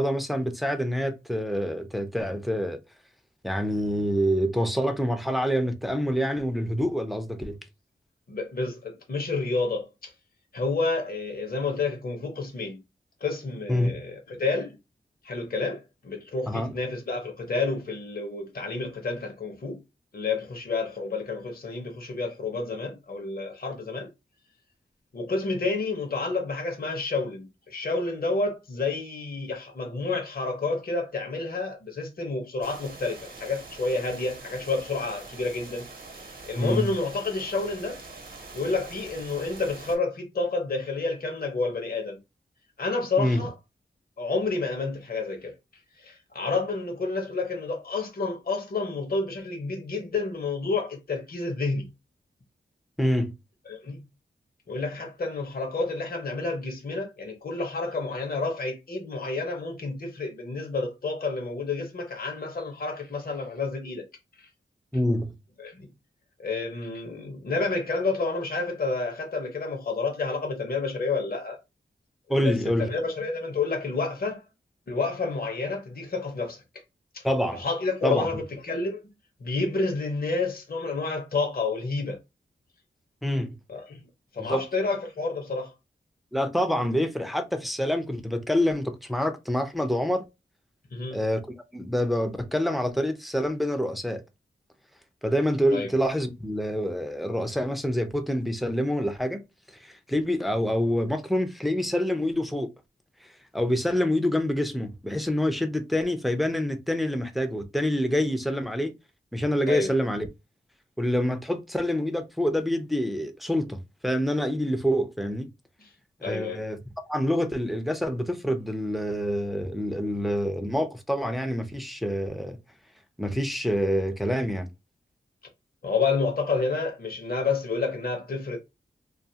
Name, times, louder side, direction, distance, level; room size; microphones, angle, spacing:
voice 1, 0.0-2.8 3.4-7.6 13.7-14.0 16.5-16.7 36.6-36.9 43.2-43.4 53.0-53.3 64.9-65.3 72.3-72.9 77.2-77.6 78.0-78.4 83.2-83.5 84.4-84.7 86.3-90.2 91.1-91.4 91.7-94.2 95.2-99.4 99.8-102.7 103.2-103.3 103.5-108.9 109.3-110.3 111.0-115.5 116.2-116.8 117.1-122.6 123.2-124.7, equal, ahead, 0.5 m, -26 dB
voice 2, 8.3-10.1 10.5-12.8 13.2-14.8 15.2-19.8 20.1-24.1 25.1-35.9 36.4-38.0 38.5-42.2 42.8-43.5 44.2-45.5 46.0-51.9 53.7-54.0 54.7-64.0 65.6-65.9 66.4-71.6 72.4-74.4 74.9-76.6 77.1-77.2 77.5-79.0 79.4-82.2 83.7-84.0 84.3-85.7 90.9-91.2 95.7-95.9 109.7-110.0 115.8-115.9 116.2-116.6 125.8-128.6, left 3 dB, 50° left, 0.8 m, -29 dB
sound 1, 32.6-40.0, right 3 dB, 50° right, 0.9 m, -44 dB
2.5 x 2.4 x 2.7 m
wide cardioid pair, 65°, 20 cm